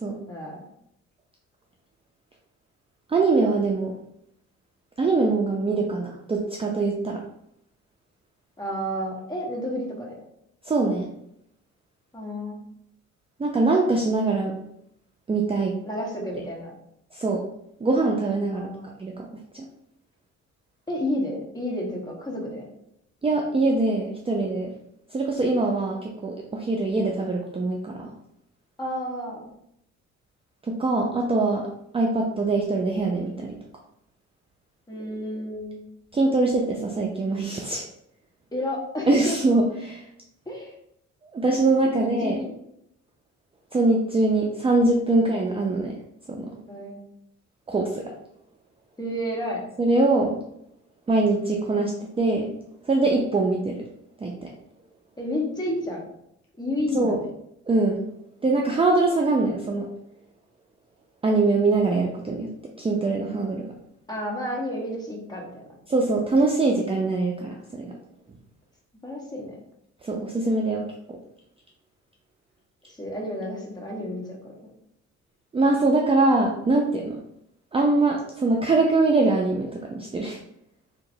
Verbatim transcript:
そう、アニメはでもアニメの方が見るかな、どっちかと言ったら。あー、え、ネットフリとかで。そうね。あー、なんかなんかしながら見たい。流しとくみたいな。そう、ご飯食べながらとか見るかも、めっちゃ。え、家で家でっていうか家族で。いや、家で一人で。それこそ今は結構お昼家で食べることも多いから。あとか、あとは iPad で一人で部屋で見たりとか。うーん。筋トレしててさ、最近毎日。えらっ。そう。私の中で、そう、日中にさんじゅっぷんくらいのあるのね、その、コースが。えー、偉い。それを毎日こなしてて、それでいっぽん見てる、大体。え、めっちゃいいじゃん。有意義だね。そう。うん。で、なんかハードル下がるのよ、その、アニメを見ながらやることによって、筋トレのハードルが。ああ、まあアニメ見るしいいかみたいな。そうそう、楽しい時間になれるから、それが。素晴らしいね。そう、おすすめだよ、結構。私、アニメ流してたらアニメ見ちゃうから。まあそう、だから、なんていうの、あんま、その軽く見れるアニメとかにしてる。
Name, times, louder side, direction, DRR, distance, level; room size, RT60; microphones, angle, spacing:
voice 1, 0.3-0.7 8.6-10.2 12.1-12.6 15.8-16.7 18.5-18.9 20.9-22.7 28.8-29.5 34.9-35.8 38.5-39.4 40.5-40.7 41.9-42.5 46.7-47.0 49.0-49.6 55.2-56.1 56.6-57.3 64.1-65.6 69.0-69.6 72.9-74.7, left 1 dB, 15° left, -2 dB, 1.2 m, -31 dB
voice 2, 3.1-3.9 5.0-7.2 10.6-11.1 13.4-14.5 15.3-15.8 17.1-17.4 17.8-18.7 19.0-19.3 19.5-19.7 23.2-24.7 25.1-28.1 30.7-31.7 31.9-33.6 36.1-37.8 39.1-40.0 41.3-42.4 43.7-45.9 46.3-46.6 47.7-48.1 49.8-50.4 51.1-51.9 52.2-52.5 52.8-53.8 54.2-54.5 56.9-57.2 57.7-58.0 58.4-59.9 61.2-62.5 62.8-63.7 65.9-67.9 70.0-71.2 75.5-77.2 77.7-80.4, right 3 dB, 20° right, 0 dB, 0.4 m, -23 dB
3.9 x 2.8 x 2.7 m, 0.76 s
cardioid pair, 90°, 30 cm